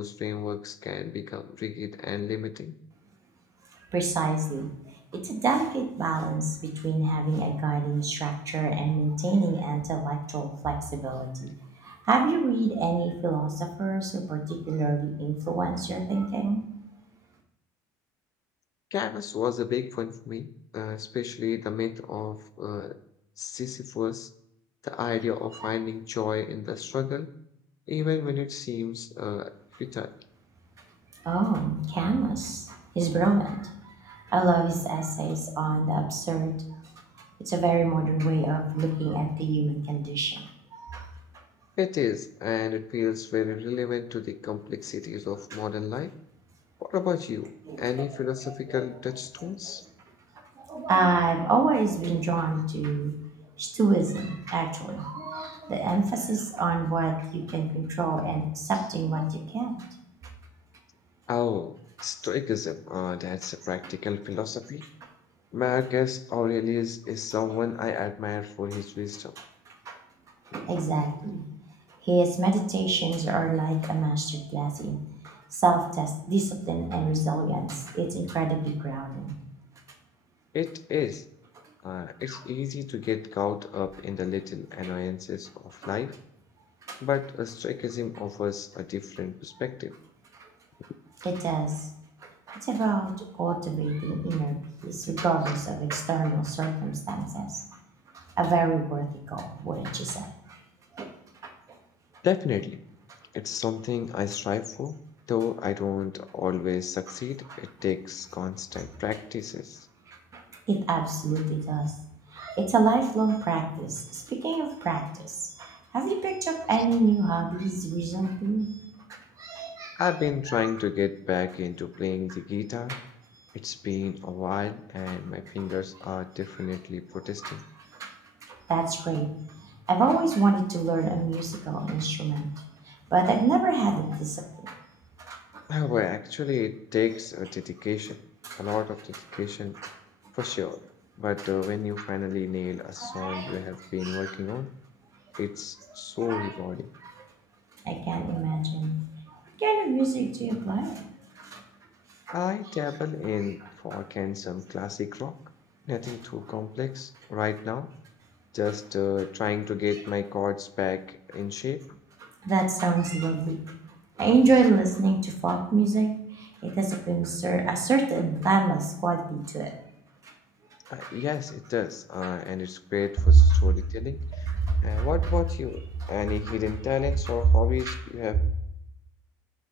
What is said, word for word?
those frameworks can become rigid and limiting. Precisely. It's a delicate balance between having a guiding structure and maintaining intellectual flexibility. Have you read any philosophers who particularly influence your thinking? Camus was a big one for me, uh, especially the myth of uh, Sisyphus, the idea of finding joy in the struggle, even when it seems uh, futile. Oh, Camus. He's brilliant. I love his essays on the absurd. It's a very modern way of looking at the human condition. It is, and it feels very relevant to the complexities of modern life. What about you? Any philosophical touchstones? I've always been drawn to Stoicism, actually. The emphasis on what you can control and accepting what you can't. Oh, Stoicism, uh, that's a practical philosophy. Marcus Aurelius is someone I admire for his wisdom. Exactly. His meditations are like a masterclass in self discipline and resilience. It's incredibly grounding. It is. Uh, it's easy to get caught up in the little annoyances of life, but a Stoicism offers a different perspective. It does. It's about cultivating inner peace regardless of external circumstances. A very worthy goal, wouldn't you say? Definitely. It's something I strive for, though I don't always succeed. It takes constant practices. It absolutely does. It's a lifelong practice. Speaking of practice, have you picked up any new hobbies recently? I've been trying to get back into playing the guitar. It's been a while and my fingers are definitely protesting. That's great. I've always wanted to learn a musical instrument, but I've never had the discipline. Oh, well, actually, it takes a dedication, a lot of dedication for sure. But uh, when you finally nail a song you have been working on, it's so rewarding. I can't imagine. What kind of music do you play? I dabble in folk and some classic rock, nothing too complex right now. Just uh, trying to get my chords back in shape. That sounds lovely. I enjoy listening to folk music. It has a, concer- a certain timeless quality to it. Uh, yes, it does, uh, and it's great for storytelling. And what about you? Any hidden talents or hobbies you have?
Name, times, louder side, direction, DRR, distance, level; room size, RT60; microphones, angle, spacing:
voice 1, 0.0-2.8 18.9-23.0 23.4-24.3 24.8-27.3 27.9-30.1 41.8-46.1 46.8-47.5 47.8-49.8 61.3-61.8 62.0-64.9 65.5-69.4 80.5-81.2 81.8-86.2 87.0-90.0 102.2-102.8 103.3-105.0 105.3-109.9 120.0-123.0 123.5-127.6 135.7-138.2 138.6-139.8 140.3-140.8 141.2-144.7 145.4-146.9 152.3-155.4 155.9-157.9 158.5-161.8 170.9-174.5 174.8-178.4, left 9 dB, 45° left, 14 dB, 0.3 m, -31 dB
voice 2, 3.9-4.7 5.1-11.5 11.8-16.6 31.1-36.5 37.2-41.1 47.7-47.8 48.4-48.8 49.4-49.8 50.6-53.1 53.6-59.9 69.4-70.0 70.5-71.5 72.0-79.3 82.3-82.4 84.8-84.9 85.8-86.0 86.9-87.0 90.3-90.5 91.2-91.9 92.2-97.6 98.1-100.6 100.9-101.1 101.4-101.5 107.5-107.6 110.1-111.9 112.3-120.1 120.6-120.7 122.9-123.0 125.6-125.7 127.4-127.5 127.8-128.1 128.4-129.3 129.6-134.8 135.2-135.6 138.4-138.8 139.3-139.4 139.7-139.9 140.4-140.5 141.4-141.5 143.0-143.6 144.0-144.6 146.2-146.5 147.0-147.1 147.8-149.0 149.3-151.0 151.3-151.6 152.3-152.4 156.0-156.1 162.2-163.6 164.2-169.7 170.2-170.3 171.0-171.2 173.5-173.6 174.5-175.1 176.0-176.1 176.5-176.6 177.8-178.0, right 3 dB, 40° right, 5 dB, 1.3 m, -27 dB
5.2 x 4.8 x 3.9 m, 0.78 s
supercardioid pair, 95°, 8 cm